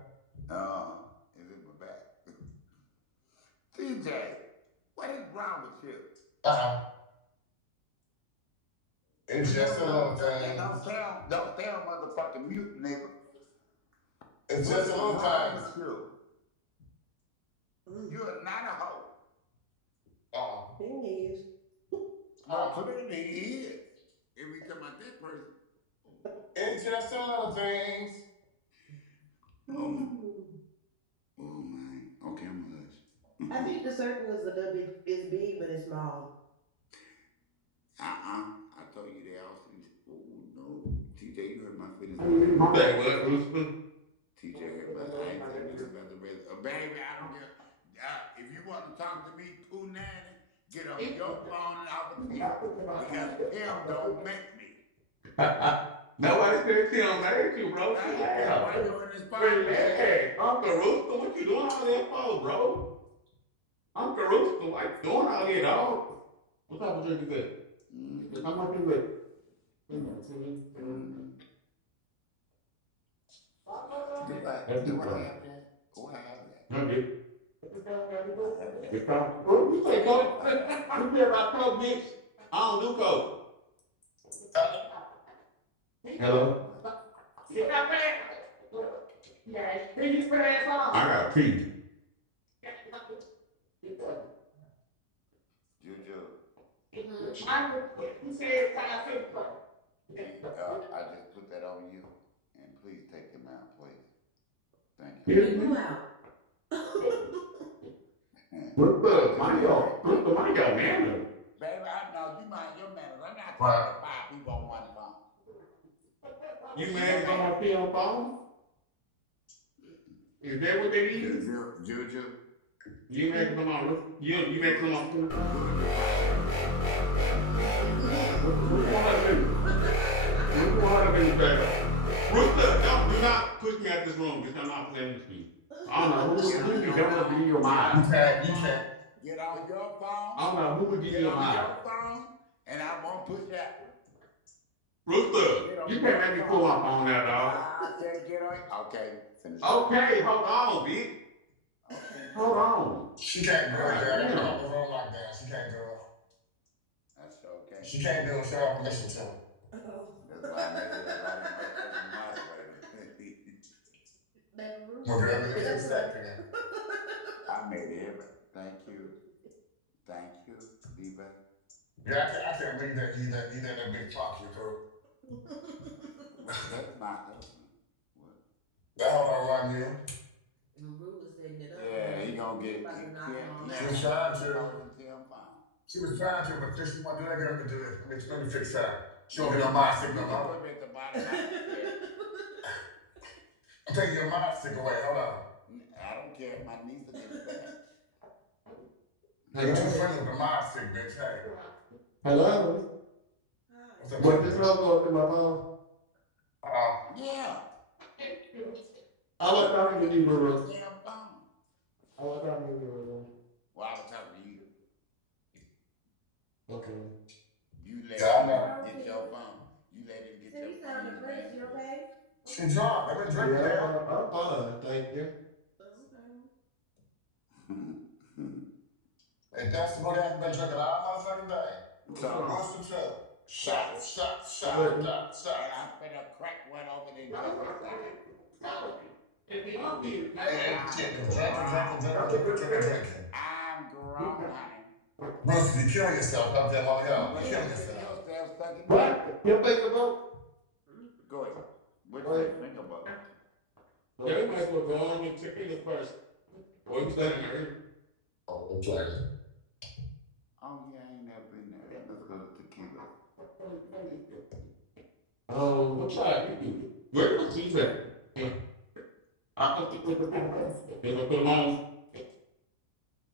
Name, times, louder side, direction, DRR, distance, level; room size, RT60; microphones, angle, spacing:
voice 1, 0.5-1.0 1.3-2.0 2.3-2.4 3.4-4.4 5.0-6.0 9.4-13.1 14.6-16.1 18.1-19.0 22.5-23.8 24.4-25.4 26.0-26.2 26.7-26.8 28.7-29.1 29.7-30.0 31.4-33.0 33.4-33.7 36.9-37.2 38.0-40.9 41.2-42.4 44.4-50.4 50.7-52.6 53.0-54.7 57.9-60.0 65.3-65.7 67.9-68.5 69.9-70.4 70.8-71.4 73.8-75.7 76.0-76.6 78.3-79.0 80.2-80.9 86.6-86.8 95.8-96.3 100.2-102.1 102.5-104.0 105.0-105.2 108.3-108.8 109.1-110.8 111.6-115.2 116.8-117.5 119.8-120.2 121.1-122.3 124.5-124.9 125.4-126.6 136.4-138.8 139.2-140.5 141.0-142.3 142.7-143.7 145.6-146.7 147.5-150.1 151.8-152.3 153.7-154.2 157.2-158.1 158.4-159.0 160.2-163.3 165.5-165.8 167.5-168.3 168.5-169.1 170.1-171.4 176.4-177.7 178.2-178.3 181.7-185.6 186.1-186.4 189.3-189.8 190.0-191.9 195.7-197.7 199.5-199.6 207.1-207.6 209.6-210.1 210.6-211.4 212.1-212.3 213.7-214.6 217.8-219.5 219.9-221.8 227.5-228.6 232.1-232.5 233.5-233.9 234.6-235.0 235.5-238.1 240.6-242.0 243.3-244.9 247.3-249.1 251.2-251.5 252.0-253.1 260.6-263.1 264.0-264.2 267.5-267.6 269.9-270.2, left 4 dB, 75° left, 2 dB, 1.1 m, -40 dB
voice 2, 6.4-6.7 9.3-10.7 14.5-15.5 20.3-20.6 22.5-22.7 26.6-28.1 84.5-84.7 113.6-113.8 136.4-136.5 137.9-138.8 153.2-156.0 157.8-159.3 165.0-166.3 172.0-174.7 176.5-176.8 179.0-180.0 183.7-184.7 185.9-188.9 189.3-190.5 192.6-192.8 193.2-193.3 193.9-195.4 199.6-201.4 204.0-204.5 206.6-206.9 218.2-218.6 222.5-223.9 229.5-231.8 232.5-233.1 233.5-234.7 235.0-235.7 240.4-243.2 245.4-248.1 258.5-259.2, left 3 dB, 45° left, -4 dB, 1.1 m, -30 dB
voice 3, 20.8-21.4 21.9-22.0 28.9-29.0 29.7-30.6 33.5-36.3 52.3-52.4 94.6-94.7 97.0-97.4 105.4-106.0 106.7-107.7 123.3-123.6 127.5-130.9 135.7-137.3 147.4-147.6 147.8-148.1 151.9-152.5 159.7-160.1 160.4-162.4 164.5-167.5 169.0-169.1 175.2-176.4 180.8-182.3 182.6-183.9 188.3-188.4 191.1-192.8 197.1-197.7 203.7-204.1 218.4-219.3 220.5-222.1 225.8-226.5 250.9-251.1, right 3 dB, 65° right, -2 dB, 0.7 m, -38 dB
voice 4, 42.2-43.7 44.9-45.8 51.0-51.1 52.4-53.3 53.7-54.1 55.4-55.7 56.2-58.9 59.4-62.8 63.9-66.0 66.8-67.4 68.3-69.0 69.9-70.0 70.3-71.0 73.7-74.3 75.1-75.2 76.7-77.0 77.8-78.5 78.9-82.1 82.5-83.2 86.0-86.5 87.5-88.4 88.7-89.0 89.5-91.6 92.6-92.7 93.8-94.1 96.9-99.5 100.1-100.2 100.7-100.8 105.3-105.7 107.0-107.1 108.8-111.2 116.2-118.3 120.4-121.4 123.1-125.5 128.4-129.4 130.5-131.7 132.3-135.4 135.9-138.0 140.4-141.7 145.1-147.5 149.6-151.0 152.3-153.0 153.7-154.6 199.5-200.1 201.4-201.7 202.2-202.8 204.2-205.6 208.2-208.7 209.4-210.6 212.2-213.2 216.7-217.1 223.4-225.3 232.3-232.5 234.7-235.0 237.3-238.1 238.6-238.9 239.5-240.7 242.1-242.9 244.4-244.5 245.2-245.3 247.4-247.5 248.9-249.1 249.4-250.1 252.2-252.4 253.1-253.2 254.2-256.1 256.9-257.7 261.9-262.0 263.6-264.4 265.5-266.8 267.1-267.9 268.4-268.5 269.6-270.7 271.0-271.7, equal, 25° right, -6 dB, 0.4 m, -27 dB
sound 1, 125.3-133.3, left 1 dB, 25° left, 0.9 m, -27 dB
3.4 x 3.3 x 3.5 m, 0.82 s
omnidirectional pair, 1.8 m